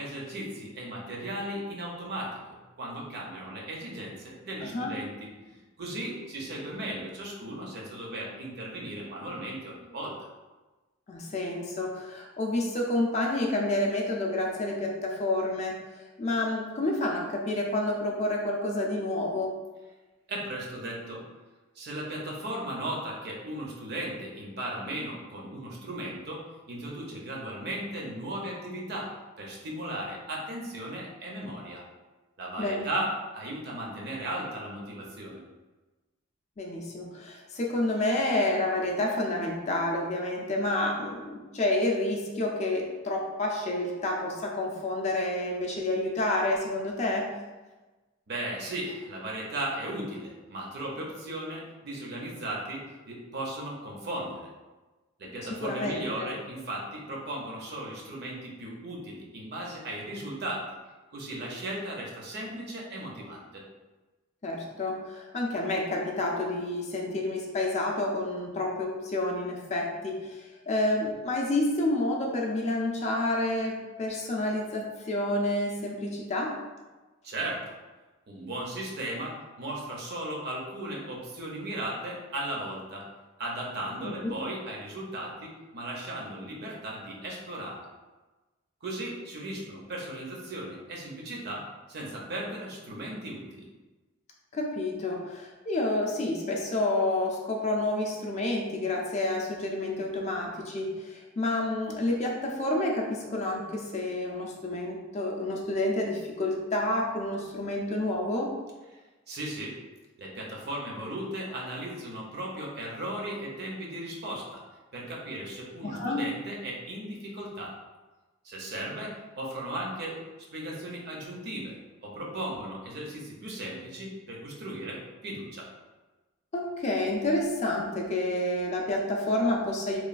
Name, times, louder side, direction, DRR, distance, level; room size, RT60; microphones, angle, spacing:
voice 1, 0.0-10.3 20.3-21.2 21.8-26.4 26.7-29.1 29.4-31.8 32.4-35.4 48.3-54.5 55.2-60.6 61.1-63.6 77.2-77.8 78.3-83.1 83.4-87.9 88.8-93.7 108.9-109.0 109.3-109.8 110.2-114.6 114.9-117.7 118.4-120.2 120.5-121.8 122.0-125.7, right 1 dB, 55° right, -2 dB, 0.6 m, -36 dB
voice 2, 4.6-4.9 11.1-15.7 16.2-19.5 32.6-32.9 36.6-47.3 55.5-56.3 64.4-76.5 84.0-84.4 94.5-108.5 115.8-116.3 126.5-130.0, left 1 dB, 35° left, -1 dB, 0.4 m, -29 dB
3.0 x 2.2 x 2.4 m, 1.2 s
head